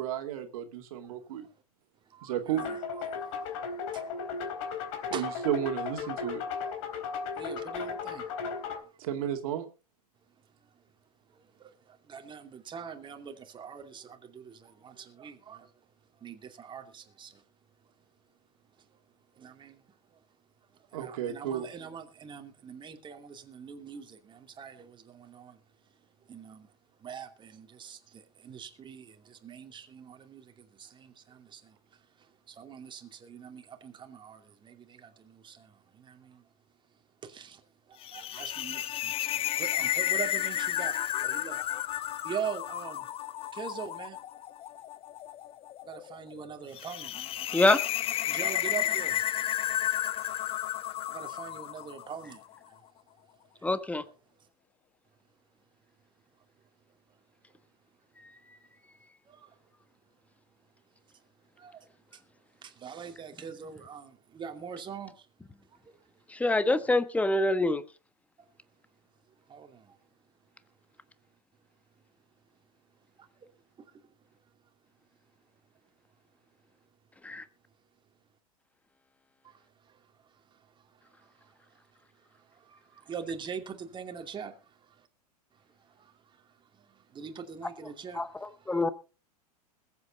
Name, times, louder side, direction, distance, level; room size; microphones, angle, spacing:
voice 1, 0.0-1.4 2.2-2.6 5.1-6.4 9.0-9.7 20.9-21.7, right 10 dB, 60° right, 2.6 m, -33 dB
voice 2, 2.1-3.1 3.9-4.0 4.3-4.4 5.1-5.4 6.1-6.8 7.4-8.3 8.8-9.0 10.7-10.8 11.3-15.8 16.1-17.4 19.3-20.2 20.7-25.6 26.3-26.7 27.0-36.5 37.2-41.6 41.9-43.1 43.5-44.2 45.8-47.3 48.3-49.2 49.5-50.1 51.1-52.8 53.6-53.7 54.4-54.5 59.3-59.5 61.6-61.9 62.1-62.2 62.6-65.3 65.7-66.0 66.3-66.9 69.3-70.0 73.2-73.5 73.8-74.1 79.4-81.8 82.3-85.1 85.6-88.8, right 7 dB, 25° right, 2.6 m, -44 dB
sound 1, 2.5-8.8, left 5 dB, 55° left, 3.8 m, -36 dB
sound 2, 38.0-52.4, left 12 dB, 30° left, 0.6 m, -32 dB
voice 3, 53.6-54.0 66.3-67.8 77.2-77.4 88.2-88.3 88.7-88.9, left 2 dB, 5° left, 1.2 m, -25 dB
21.5 x 8.4 x 4.1 m
hypercardioid pair, 95°, 20 cm